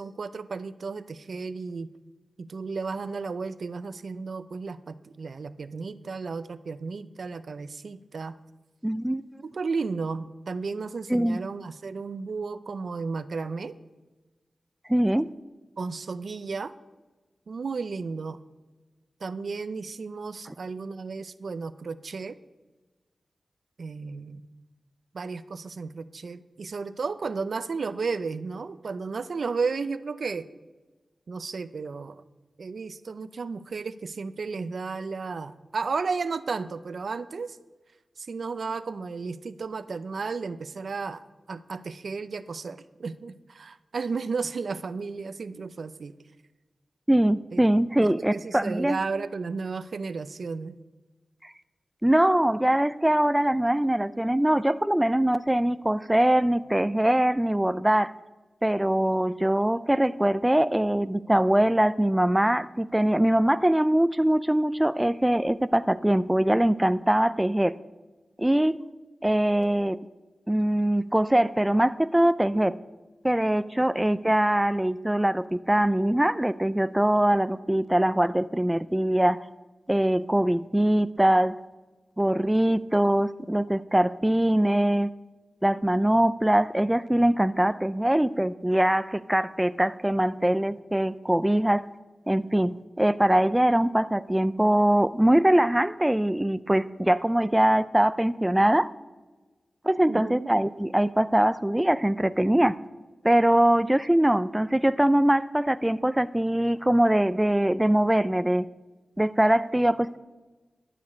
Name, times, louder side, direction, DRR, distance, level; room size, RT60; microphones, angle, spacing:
voice 1, 0.0-1.9 2.4-8.4 9.4-13.7 15.8-16.7 17.5-18.4 19.2-22.4 23.8-24.4 25.1-30.5 31.3-32.2 32.6-37.6 38.2-46.1 47.5-47.6 48.0-50.8 100.1-100.5, right 4 dB, 75° right, 13 dB, 0.5 m, -33 dB
voice 2, 8.8-9.2 11.1-11.4 14.9-15.3 47.1-49.0 52.0-58.1 58.6-67.8 68.4-68.8 69.2-70.0 70.5-72.8 73.2-79.4 79.9-81.6 82.2-85.1 85.6-91.9 92.3-98.9 99.8-102.7 103.2-108.6 109.2-110.2, right 1 dB, 10° right, 15 dB, 0.3 m, -22 dB
12.0 x 5.2 x 8.3 m, 1.2 s
wide cardioid pair, 70°, 0 cm